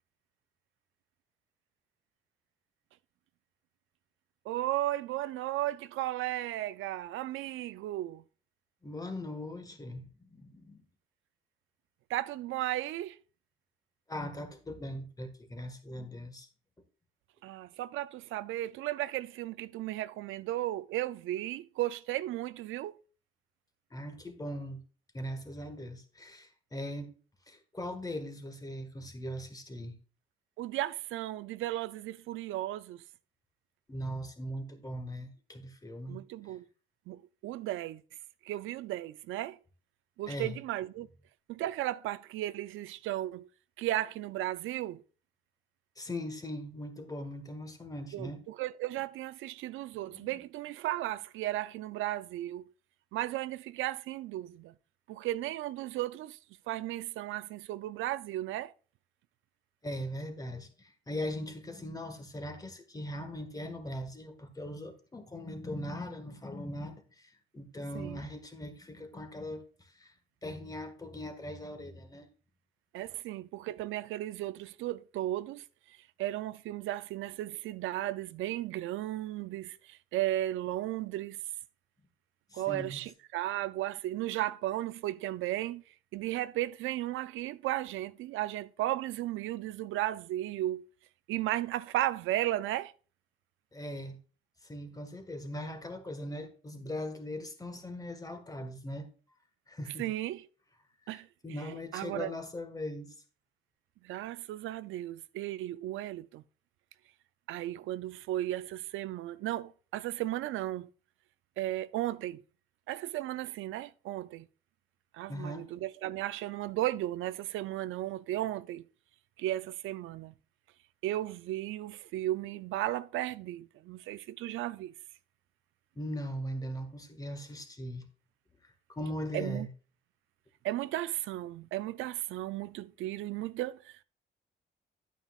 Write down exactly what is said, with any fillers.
Oi, boa noite, colega, amigo. Boa noite. Tá tudo bom aí? Tá, tá tudo bem por aqui, graças a Deus. Ah, só para tu saber, tu lembra aquele filme que tu me recomendou? Eu vi, gostei muito, viu? Ah, que bom, graças a Deus. É, qual deles você conseguiu assistir? O de ação, de Velozes e Furiosos. Nossa, muito bom, né? Aquele filme. Muito bom. O dez, que eu vi o dez, né? Gostei É, demais. Não, não tem aquela parte que eles estão, que é aqui no Brasil? sim, sim, muito bom, muito emocionante, Pronto, né? porque eu já tinha assistido os outros. Bem que tu me falasse que era aqui no Brasil, mas eu ainda fiquei assim em dúvida, porque nenhum dos outros faz menção assim sobre o Brasil, né? É verdade. Aí a gente fica assim, nossa, será que esse aqui realmente é no Brasil? Porque os outros não comentou nada, não falou nada. Então a Sim, gente meio que fica com aquela perninha, pulguinha atrás da orelha, né? é sim, porque também aqueles outros to- todos eram filmes assim nessas cidades bem grandes, é, Londres, qual era? Sim. Chicago, assim, no Japão não foi também. E de repente vem um aqui para a gente, a gente pobres e humildes do Brasil, e mais na favela, né? É, sim, com certeza. Mas é aquela coisa, né? Os brasileiros estão sendo exaltados, né? Sim, Finalmente chegou a agora, nossa vez. graças a Deus. Ei, o Wellington, aí quando foi essa semana, não, essa semana não, é, ontem, essa semana sim, né? Ontem. Ave Maria, Aham. tu deve estar me achando uma doidona essa semana, ontem, ontem, que é essa semana. Eu vi o filme Bala Perdida. Não sei se tu já visse. Não, ainda não consegui assistir. Como ele É, mu- é? é muita ação, é muita ação, muito tiro e muita.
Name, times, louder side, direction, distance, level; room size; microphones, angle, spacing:
voice 1, 4.5-8.2 12.1-13.2 17.4-23.0 30.6-33.0 36.1-36.6 37.1-38.0 38.4-39.6 40.2-41.1 41.5-43.5 43.8-45.0 48.1-52.7 53.1-54.7 55.1-56.4 56.7-58.7 67.9-68.2 72.9-81.4 82.5-85.8 86.1-90.9 91.3-92.9 100.0-100.5 101.1-101.3 101.9-102.3 104.0-106.4 107.5-110.9 111.6-112.4 112.9-114.5 115.1-118.8 119.4-120.3 121.0-124.9 129.3-129.7 130.6-134.0, right 15 dB, 85° right, 0.4 m, -35 dB
voice 2, 8.8-10.8 14.1-16.5 23.9-24.8 25.1-27.1 27.5-30.0 33.9-36.2 36.5-36.6 40.3-40.6 46.0-48.4 50.1-50.3 59.8-70.1 70.4-72.3 82.5-83.0 93.7-94.2 94.6-99.1 99.7-100.0 101.0-103.1 115.3-115.7 126.0-128.1 128.6-129.7, equal, 20° left, 1.5 m, -40 dB
9.4 x 8.9 x 2.4 m
cardioid pair, 90°, 20 cm